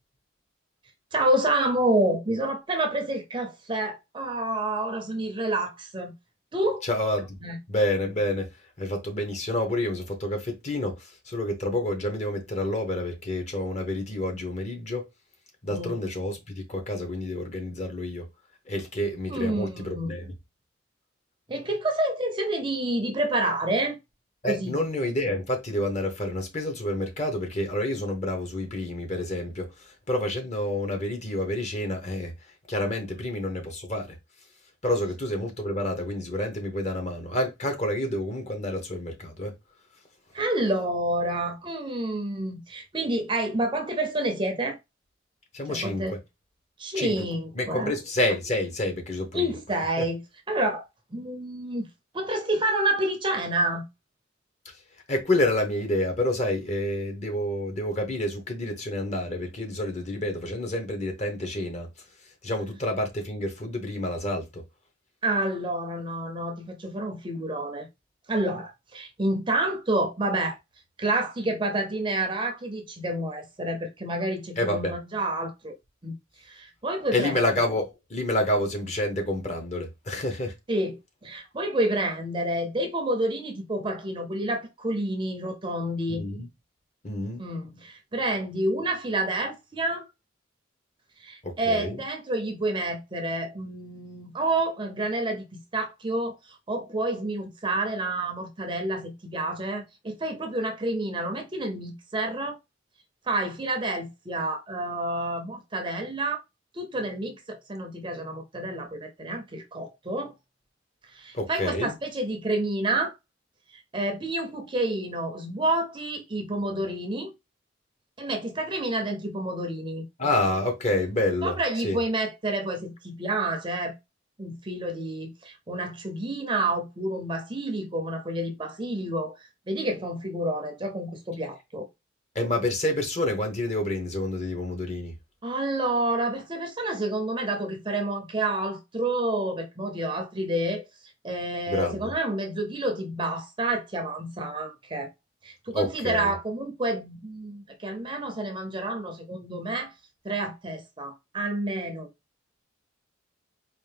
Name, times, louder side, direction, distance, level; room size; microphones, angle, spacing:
voice 1, 1.1-6.1 6.5-6.9 7.4-7.6 15.7-16.0 19.3-20.1 21.5-24.0 24.5-24.8 40.3-44.8 45.7-46.2 46.8-47.9 49.3-50.2 50.5-50.8 51.1-51.9 52.1-53.9 65.2-67.9 68.3-70.6 71.0-75.7 76.0-77.4 80.7-86.2 87.4-90.1 91.2-102.6 103.3-106.4 106.7-110.3 111.1-113.2 113.7-117.3 118.2-120.1 121.4-124.0 124.4-131.9 135.4-140.8 141.2-145.1 145.4-149.9 150.2-152.1, right 1 dB, 25° right, 0.6 m, -29 dB
voice 2, 6.8-7.4 7.7-8.5 8.8-15.0 15.6-18.2 18.7-20.2 24.4-32.3 32.7-34.2 34.8-39.5 45.5-46.2 46.9-47.3 47.6-49.5 50.0-50.1 54.6-54.7 55.1-61.9 62.4-64.6 74.6-74.9 77.1-80.5 86.1-86.5 87.0-87.4 91.4-92.0 111.3-111.9 120.2-121.6 121.8-122.0 132.3-135.1 141.7-142.1 145.7-146.3, left 1 dB, 35° left, 1.0 m, -28 dB
4.3 x 2.5 x 3.3 m
head